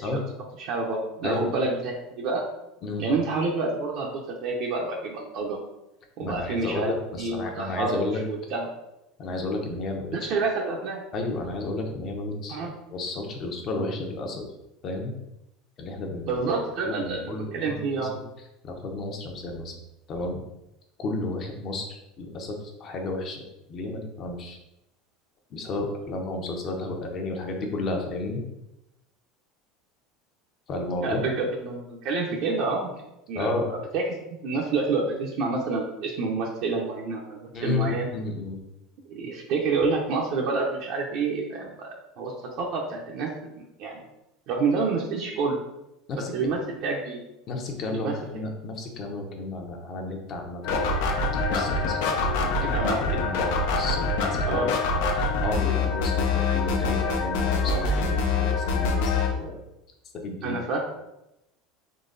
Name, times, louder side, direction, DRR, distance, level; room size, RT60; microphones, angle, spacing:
voice 1, 0.6-2.4 3.0-5.6 6.2-8.7 10.1-11.0 12.5-12.7 16.2-18.1 31.0-32.9 33.3-33.5 33.9-34.0 34.4-38.1 39.1-41.9 42.2-44.0 44.5-45.6 46.2-47.2 47.9-48.1 52.7-53.0 54.5-54.7 60.4-60.8, right 4 dB, 55° right, -1 dB, 0.7 m, -28 dB
voice 2, 6.2-8.2 9.2-10.3 11.1-12.6 12.9-14.4 14.8-15.1 15.8-16.4 16.8-18.2 18.6-19.7 20.1-20.4 21.0-23.4 23.7-24.6 25.5-28.4 30.7-31.2 33.3-33.7 37.5-38.6 46.1-46.3 47.5-50.8 51.5-52.1 52.4-52.5 53.1-54.6 54.9-59.6 60.1-60.6, left 2 dB, 35° left, 2 dB, 0.8 m, -32 dB
sound 1, 50.6-59.3, left 3 dB, 75° left, 0.7 m, -25 dB
3.9 x 3.1 x 3.9 m, 0.89 s
supercardioid pair, 145°, 0 cm